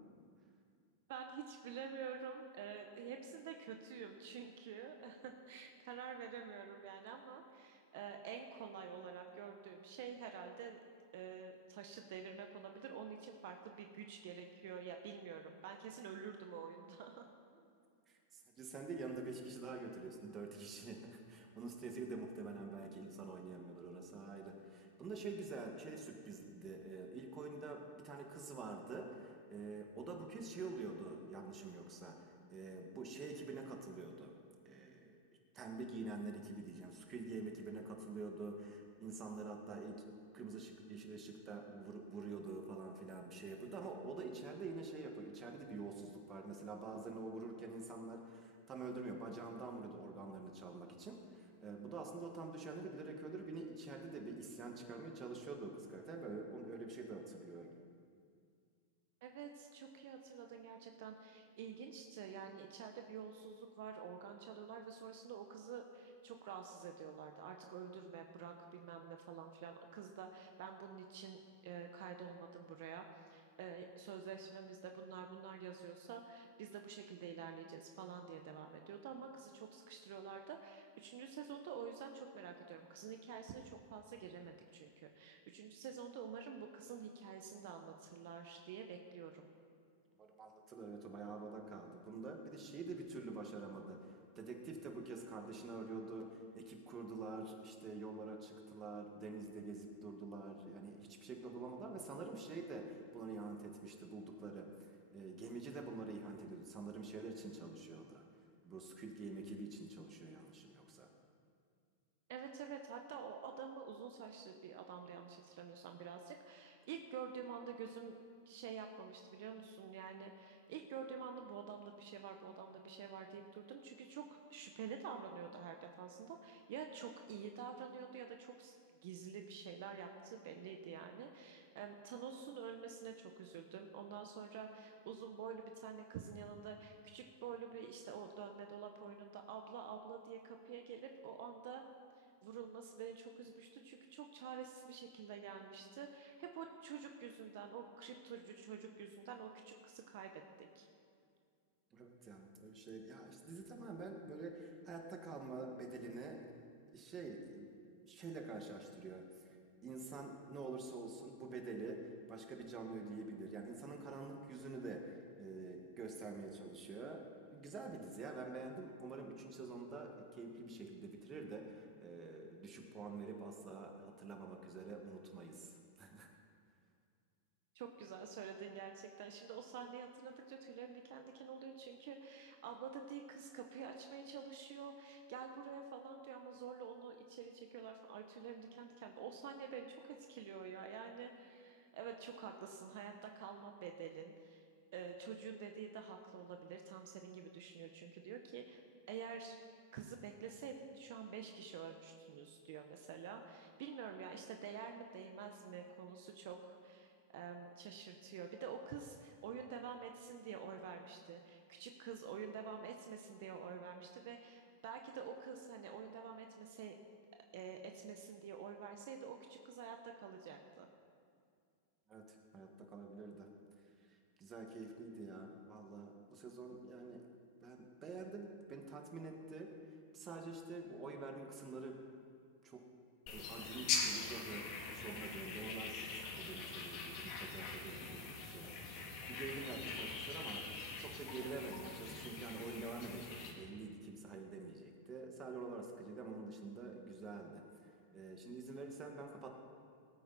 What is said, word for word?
Ben hiç bilemiyorum. Eee, hepsinde kötüyüm çünkü. Karar veremiyorum yani ama, eee, en kolay olarak gördüğüm şey herhâlde, eee, taşı devirmek olabilir. Onun için farklı bir güç gerekiyor. Ya, bilmiyorum. Ben kesin ölürdüm o oyunda. Sadece sen değil, yanında beş kişi daha götürüyorsun, dört kişi. Onun stresiyle de muhtemelen belki insan oynayamıyordur, orası ayrı. Bunda şey güzel, şey sürprizdi. Ee, ilk oyunda bir tane kız vardı. Ee, o da bu kez şey oluyordu, yanlışım yoksa. Ee, bu şey ekibine katılıyordu. Ee, pembe giyinenler ekibi diyeceğim. Squid Game ekibine katılıyordu. İnsanları hatta ilk kırmızı ışık, yeşil ışıkta vur- vuruyordu falan filan bir şey yapıyordu. Ama o da içeride yine şey yapıyor. İçeride de bir yolsuzluk vardı. Mesela bazılarını o vururken insanlar tam öldürmüyor. Bacağından vuruyordu organlarını çalmak için. Ee, bu da aslında o tam düşenleri bilerek öldürüp yine içeride de bir isyan çıkarmaya çalışıyordu o kız karakter. Böyle, onun öyle bir şey de hatırlıyorum. Evet, çok iyi hatırladın gerçekten. İlginçti. Yani içeride bir yolsuzluk var, organ çalıyorlar ve sonrasında o kızı çok rahatsız ediyorlardı. Artık öldürme, bırak bilmem ne falan filan. O kız da ben bunun için e, kaydolmadım buraya. E, sözleşmemizde bunlar bunlar yazıyorsa biz de bu şekilde ilerleyeceğiz falan diye devam ediyordu ama kızı çok sıkıştırıyorlardı. Üçüncü sezonda o yüzden çok merak ediyorum. Kızın hikayesine çok fazla giremedik çünkü. Üçüncü sezonda umarım bu kızın hikayesini de anlatırlar diye bekliyorum. Umarım anlatılır, evet, o bayağı havada kaldı. Bunda bir de şeyi de bir türlü başaramadı. Dedektif de bu kez kardeşini arıyordu. Ekip kurdular, işte yollara çıktılar, denizde gezip durdular. Yani hiçbir şekilde bulamadılar ve sanırım şey de bunları ihanet etmişti buldukları. E, gemici de bunlara ihanet ediyordu. Sanırım şeyler için çalışıyordu. Bu Squid Game ekibi için çalışıyor yanlışım yoksa. Evet evet, hatta o adamı uzun saçlı bir adamdı yanlış hatırlamıyorsam birazcık. İlk gördüğüm anda gözüm şey yapmamıştı biliyor musun? Yani ilk gördüğüm anda bu adamda bir şey var, bu adamda bir şey var deyip durdum. Çünkü çok şüpheli davranıyordu her defasında. Ya çok iyi davranıyordu ya da çok gizli bir şeyler yaptığı belliydi yani. Em, Thanos'un ölmesine çok üzüldüm. Ondan sonra uzun boylu bir tane kızın yanında küçük boylu bir işte o dönme dolap oyununda abla abla diye kapıya gelip o anda vurulması beni çok üzmüştü. Çünkü çok çaresiz bir şekilde gelmişti. Hep o çocuk yüzünden, o kriptocu çocuk yüzünden o küçük kızı kaybettik. Evet, yani öyle şey. Ya işte dizi tamamen böyle hayatta kalma bedelini şey şeyle karşılaştırıyor. İnsan ne olursa olsun bu bedeli başka bir canlı ödeyebilir. Yani insanın karanlık yüzünü de e, göstermeye çalışıyor. Güzel bir dizi ya, ben beğendim. Umarım üçüncü sezonda keyifli bir şekilde bitirir de e, düşük puan verip asla hatırlamamak üzere unutmayız. Çok güzel söyledin gerçekten. Şimdi o sahneyi hatırladıkça tüylerim diken diken oluyor çünkü abla da değil kız kapıyı açmaya çalışıyor. Gel buraya falan diyor ama zorla onu içeri çekiyorlar falan. Ay tüylerim diken diken. O sahne beni çok etkiliyor ya. Yani evet çok haklısın. Hayatta kalma bedelin. Ee, çocuğun dediği de haklı olabilir. Tam senin gibi düşünüyor çünkü diyor ki eğer kızı bekleseydin şu an beş kişi ölmüştünüz diyor mesela. Bilmiyorum ya işte değer mi değmez mi konusu çok em, şaşırtıyor. Bir de o kız oyun devam etsin diye oy vermişti. Küçük kız oyun devam etmesin diye oy vermişti ve belki de o kız hani oyun devam etmese, e, etmesin diye oy verseydi o küçük kız hayatta kalacaktı. Evet, hayatta kalabilirdi. Güzel, keyifliydi ya. Vallahi bu sezon yani ben beğendim, beni tatmin etti. Sadece işte bu oy verme kısımları çok acayip uzadı, sonuna döndü. Onlar sıkıntı benim söylediğim, tekrar söylediğim bir şey. Bir gerilim yaptı konuşmuşlar ama çok da gerilemedim açıkçası. Çünkü yani oyun devam edecekti. Belliydi, kimse hayır demeyecekti. Sadece oralar sıkıcıydı ama onun dışında güzeldi. Ee, şimdi izin verirsen ben kapat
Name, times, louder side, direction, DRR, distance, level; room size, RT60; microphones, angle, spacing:
voice 1, 1.1-10.8 11.1-17.3 59.2-89.4 112.3-118.2 118.5-141.8 142.2-150.9 177.7-194.6 194.9-199.6 199.9-206.6 206.8-216.9 217.5-220.9, right 7 dB, 65° right, 5 dB, 0.9 m, -49 dB
voice 2, 18.1-32.2 32.5-34.3 34.6-35.2 35.5-40.0 40.3-57.7 90.2-108.2 108.6-111.1 151.9-156.4 156.9-157.7 158.1-159.5 159.8-167.2 167.5-176.3 222.1-223.5 224.4-227.2 227.6-229.7 230.1-232.0 232.6-232.8 233.3-249.5, right 3 dB, 25° right, 2 dB, 1.7 m, -47 dB
sound 1, 233.3-243.5, left 4 dB, 45° left, 2.0 m, -43 dB
18.0 x 8.8 x 4.1 m, 2.2 s
supercardioid pair, 140°, 0 cm